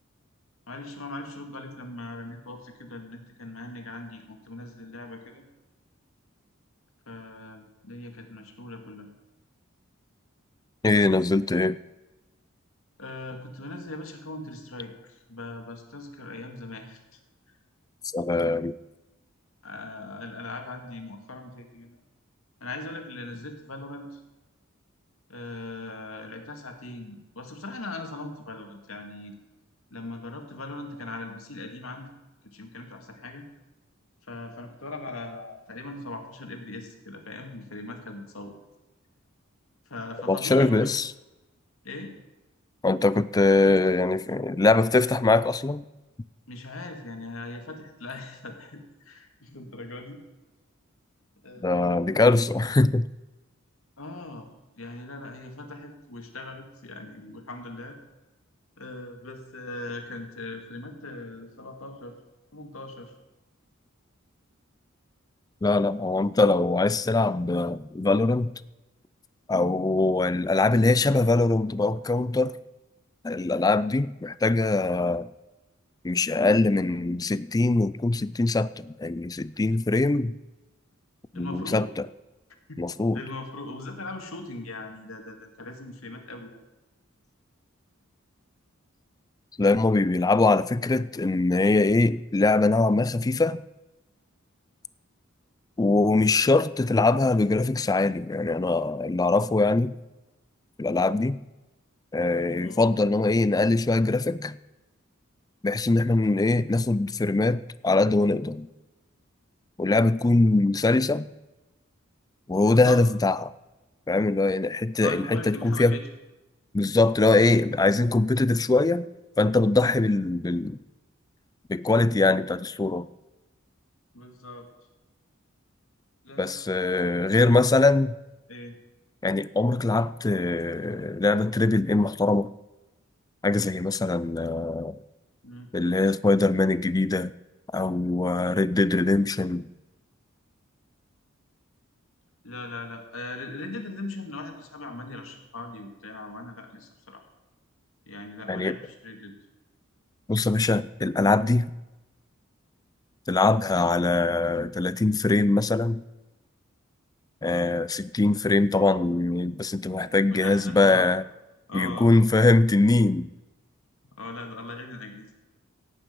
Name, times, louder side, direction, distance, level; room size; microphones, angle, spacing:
voice 1, 0.7-5.4 7.1-9.1 13.0-17.0 19.6-22.0 22.6-24.2 25.3-29.4 29.9-32.1 32.4-33.5 34.3-38.6 39.9-40.9 41.8-42.2 46.5-50.2 51.4-52.2 54.0-54.5 54.8-58.0 58.8-62.1 62.5-63.1 81.3-81.8 82.7-82.8 83.1-86.6 102.6-102.8 112.6-113.0 115.0-116.0 124.1-124.7 126.2-126.7 128.5-128.8 135.4-135.7 142.4-147.2 148.1-149.3 160.0-161.1 161.7-162.1 164.2-165.3, left 2 dB, 80° left, 2.3 m, -39 dB
voice 2, 10.8-11.8 18.1-18.7 40.3-41.1 42.8-45.8 51.6-53.1 65.6-68.5 69.5-72.6 73.2-75.3 76.0-80.3 81.3-82.1 82.8-83.2 89.6-93.6 95.8-100.0 100.8-101.4 102.1-104.6 105.6-108.7 109.8-111.3 112.5-113.5 114.1-116.0 116.7-119.1 119.4-120.8 121.7-123.1 126.4-128.2 129.2-132.5 133.4-135.0 135.7-137.3 137.7-139.7 148.5-148.8 150.3-151.7 153.3-156.0 157.4-161.2 161.7-163.3, left 2 dB, 20° left, 0.4 m, -22 dB
17.0 x 9.1 x 5.4 m
head